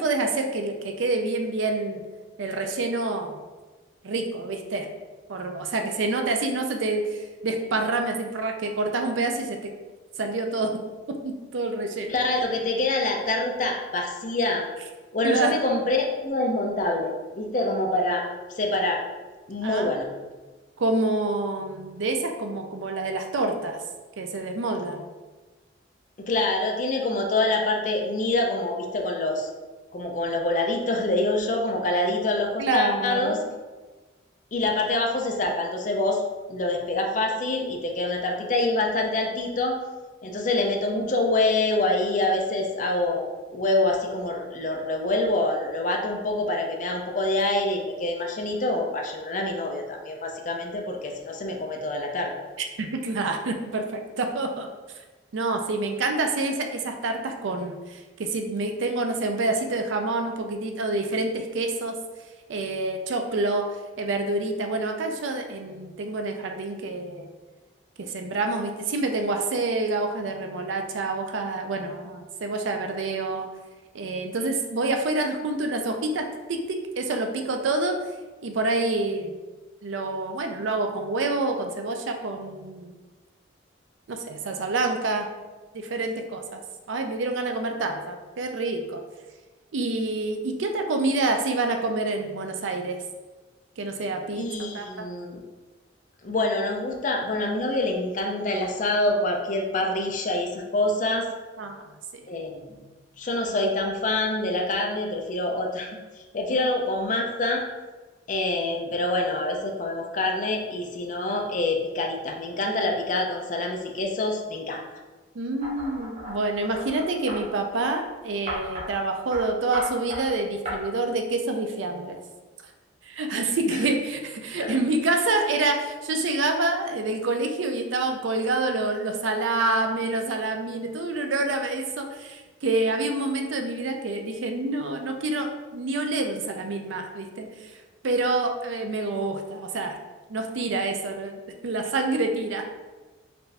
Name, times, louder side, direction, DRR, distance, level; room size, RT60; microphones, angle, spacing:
voice 1, 0.0-2.0 2.4-3.4 4.0-4.9 5.3-9.7 10.2-10.8 11.1-12.2 15.2-15.5 19.6-19.9 20.8-23.8 24.2-25.0 32.6-33.4 52.8-54.7 55.3-62.0 62.5-63.7 64.0-67.3 68.0-73.5 73.9-78.0 78.4-79.3 79.8-82.9 84.1-85.3 85.7-86.6 86.9-89.0 89.7-93.0 93.8-95.1 101.6-101.8 102.1-102.2 115.3-122.2 123.0-137.7 138.0-140.0 140.3-142.7, right 2 dB, 80° right, 5 dB, 0.5 m, -27 dB
voice 2, 12.1-14.6 15.1-18.2 18.5-19.0 19.5-20.1 26.2-29.5 29.9-33.4 34.5-36.2 36.5-39.8 40.2-52.3 94.4-95.4 96.2-101.3 102.3-102.8 103.2-105.9 106.2-107.6 108.3-114.8 123.7-123.8 124.6-124.7, left 2 dB, 40° left, 2 dB, 0.5 m, -26 dB
sound 1, 115.6-117.4 118.5-118.9 119.3-119.5 119.7-120.2 120.7-120.8, right 1 dB, 35° right, 1.1 m, -34 dB
4.2 x 2.6 x 3.3 m, 1.2 s
head